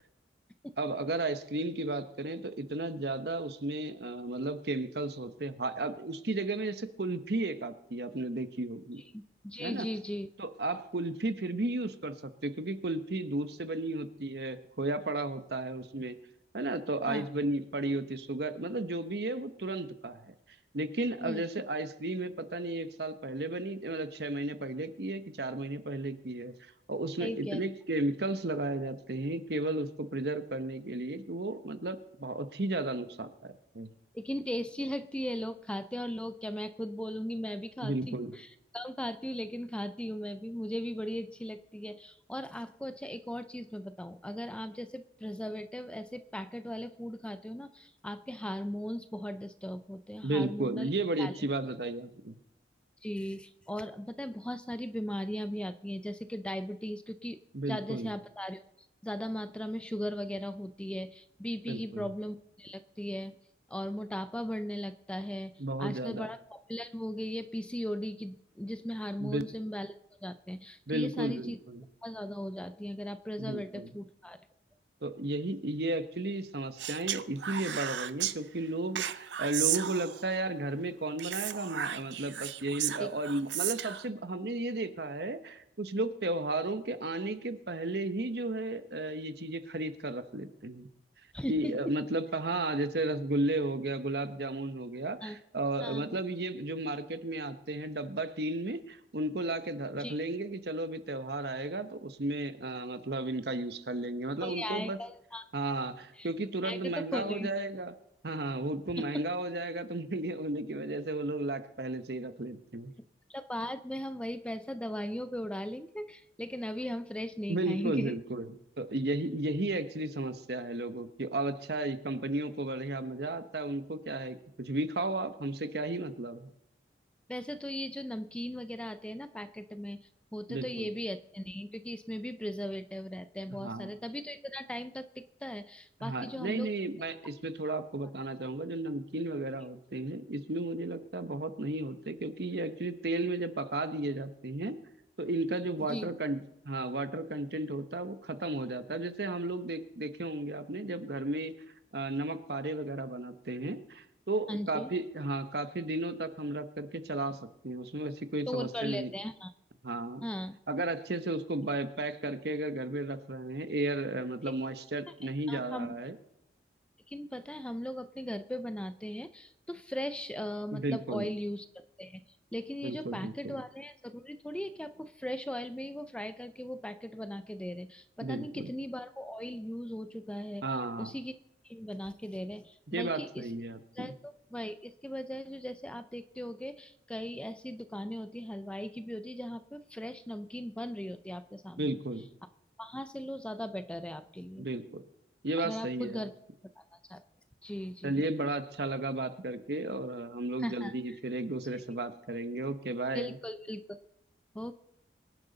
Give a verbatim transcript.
अब अगर आइसक्रीम की बात करें तो इतना ज्यादा उसमें अ, मतलब केमिकल्स होते हैं। हाँ, अब उसकी जगह में जैसे कुल्फी एक आती है, आपने देखी होगी, जी है ना। जी जी। तो आप कुल्फी फिर भी यूज कर सकते हो, क्योंकि कुल्फी दूध से बनी होती है, खोया पड़ा होता है उसमें, है ना। तो आइस हाँ। बनी पड़ी होती है, शुगर, मतलब जो भी है वो तुरंत का है। लेकिन अब हम्म। जैसे आइसक्रीम है, पता नहीं एक साल पहले बनी, मतलब छह महीने पहले की है कि चार महीने पहले की है, और उसमें सही कह इतने रहे। केमिकल्स लगाए जाते हैं केवल उसको प्रिजर्व करने के लिए, कि वो मतलब बहुत ही ज्यादा नुकसानदायक है। लेकिन टेस्टी लगती है, लोग खाते हैं। और लोग क्या, मैं खुद बोलूंगी, मैं भी खाती हूँ। बिल्कुल। कम खाती हूँ लेकिन खाती हूँ मैं भी, मुझे भी बड़ी अच्छी लगती है। और आपको अच्छा एक और चीज मैं बताऊं, अगर आप जैसे प्रिजर्वेटिव ऐसे पैकेट वाले फूड खाते हो ना, आपके हार्मोन्स बहुत डिस्टर्ब होते हैं, बिल्कुल, हार्मोनल ये बड़ी अच्छी बात इम्बैलेंस। बताई आपने। जी। और पता है बहुत सारी बीमारियां भी आती हैं, जैसे कि डायबिटीज, क्योंकि जा- बिल्कुल। जैसे आप बता रहे हो ज्यादा मात्रा में शुगर वगैरह होती है, बीपी की बिल्कुल। प्रॉब्लम होने लगती है, और मोटापा बढ़ने लगता है। बहुत आजकल ज्यादा। बड़ा पॉपुलर हो गई है पीसीओडी की, जिसमें हार्मोन्स बिल, इम्बैलेंस हो जाते हैं। तो ये बिल्कुल। सारी चीजें बिल्कुल। बहुत ज्यादा हो जाती हैं अगर आप प्रिजर्वेटिव बिल्कुल। फूड खा रहे तो यही, ये एक्चुअली समस्याएं इसीलिए बढ़ रही हैं क्योंकि लोग, अ, लोगों को लगता है यार घर में कौन बनाएगा, मा- मतलब बस यही, हो। और मतलब सबसे हमने ये देखा है, कुछ लोग त्योहारों के आने के पहले ही जो है अ, ये चीजें खरीद कर रख लेते हैं, कि अ, मतलब हाँ, जैसे रसगुल्ले हो गया, गुलाब जामुन हो गया, हाँ और हाँ हाँ। मतलब ये जो मार्केट में आते हैं डब्बा टीन में, उनको ला के ध- रख जी। लेंगे कि चलो अभी त्योहार आएगा तो उसमें अ, मतलब इनका यूज कर लेंगे, मतलब कोई उनको बस, आएगा, हाँ, हाँ, क्योंकि तुरंत आएगा तो महंगा हो खोलेंगे। जाएगा। हाँ हाँ, वो उनको महंगा हो जाएगा तो महंगे होने की वजह से वो लोग ला के पहले से ही रख लेते हैं। मतलब बाद में हम वही पैसा दवाइयों पे उड़ा लेंगे, लेकिन अभी हम फ्रेश नहीं बिल्कुल। खाएंगे। बिल्कुल। तो यही यही एक्चुअली समस्या है लोगों की। अब अच्छा है, कंपनियों को बढ़िया मजा आता है, उनको क्या है कि कुछ भी खाओ आप, हमसे क्या ही मतलब है। वैसे तो ये जो नमकीन वगैरह आते हैं ना पैकेट में, होते तो ये बिल्कुल। भी अच्छे नहीं, क्योंकि इसमें भी प्रिजर्वेटिव रहते हैं बहुत सारे, हाँ तभी तो इतना टाइम तक टिकता है। हाँ, बाकी जो हम नहीं लोग नहीं, मैं इसमें थोड़ा आपको बताना चाहूंगा, जो नमकीन वगैरह होते हैं इसमें मुझे लगता है बहुत नहीं होते, क्योंकि ये एक्चुअली तेल में जब पका दिए जाते हैं तो इनका जो जी वाटर कंट हाँ, वाटर कंटेंट होता है वो खत्म हो जाता है। जैसे हम लोग देख देखे होंगे आपने, जब घर में अ, नमक पारे वगैरह बनाते हैं तो हाँ जी, काफी, हाँ, काफी दिनों तक हम रख करके चला सकते हैं, उसमें वैसी कोई स्टोर कर समस्या नहीं। लेते हैं, हाँ। हाँ, हाँ अगर अच्छे से उसको पैक करके अगर घर में रख रहे हैं, एयर मतलब लेकिन मॉइस्चर पता है नहीं ना, जा हम रहा है। लेकिन पता है हम लोग अपने घर पे बनाते हैं तो फ्रेश मतलब बिल्कुल। ऑयल यूज करते हैं। लेकिन ये जो बिल्कुल। पैकेट बिल्कुल। वाले हैं, जरूरी थोड़ी है कि आपको फ्रेश ऑयल में ही वो फ्राई करके वो पैकेट बना के दे रहे हैं। पता नहीं बिल्कुल। कितनी बार वो ऑयल यूज हो चुका है, उसी हाँ, की कीम बना के दे रहे हैं। ये बल्कि बात सही है इसके आपकी। बजाय तो भाई, इसके बजाय जो जैसे आप देखते होगे, कई ऐसी दुकानें होती है, हलवाई की भी होती है, जहाँ पे फ्रेश नमकीन बन रही होती है आपके सामने। बिल्कुल। आप वहां से लो, ज्यादा बेटर है आपके लिए, बिल्कुल, ये बात अगर आप सही खुद है। घर पे बनाना चाहते हैं। जी जी। चलिए, बड़ा अच्छा लगा बात करके, और हम लोग जल्दी ही फिर एक दूसरे से जी, बात करेंगे। Okay, bye. बिल्कुल बिल्कुल। ओके।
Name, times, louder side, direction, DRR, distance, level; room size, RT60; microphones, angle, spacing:
voice 1, 0.8-9.0 9.6-9.9 10.4-16.2 16.5-20.3 20.7-26.5 26.9-33.9 37.8-38.3 50.2-52.3 57.5-58.1 61.7-62.0 65.6-66.3 69.2-69.4 70.9-71.8 73.4-73.9 75.0-90.9 91.5-105.0 105.5-107.9 108.2-112.9 117.5-126.5 130.5-130.9 133.6-133.9 136.0-144.8 145.2-151.5 151.9-157.4 157.6-159.1 159.8-160.3 160.7-166.2 170.7-171.3 172.8-173.6 178.2-178.7 180.6-181.1 182.9-184.1 191.8-192.3 194.6-195.0 195.4-196.3 198.0-203.4, right 2 dB, 60° right, 11 dB, 0.9 m, -34 dB
voice 2, 9.1-10.3 17.1-17.3 21.2-21.4 27.2-27.6 34.1-50.9 51.2-51.3 53.0-57.4 57.7-58.6 59.0-63.4 63.7-71.6 72.0-74.4 83.0-83.1 91.3-91.7 95.2-95.4 95.8-96.0 100.0-100.2 104.4-105.4 106.1-106.3 106.6-107.5 113.3-118.1 127.3-130.0 130.3-136.7 137.0-137.1 145.9-146.1 154.5-154.9 158.5-159.5 160.2-160.6 165.5-166.0 167.1-172.2 172.5-180.6 181.0-181.3 181.6-183.5 183.9-191.9 192.8-194.7 195.6-196.3 196.8-196.9 197.1-197.2 197.6-198.2 200.6-201.2 201.9-202.0 203.1-204.0 204.5-204.7, equal, 5° left, 10 dB, 0.5 m, -38 dB
Speech, 76.8-78.4 79.0-80.4 81.2-84.1, right 11 dB, 80° right, 0.6 m, -34 dB
24.0 x 10.5 x 4.0 m, 0.81 s
head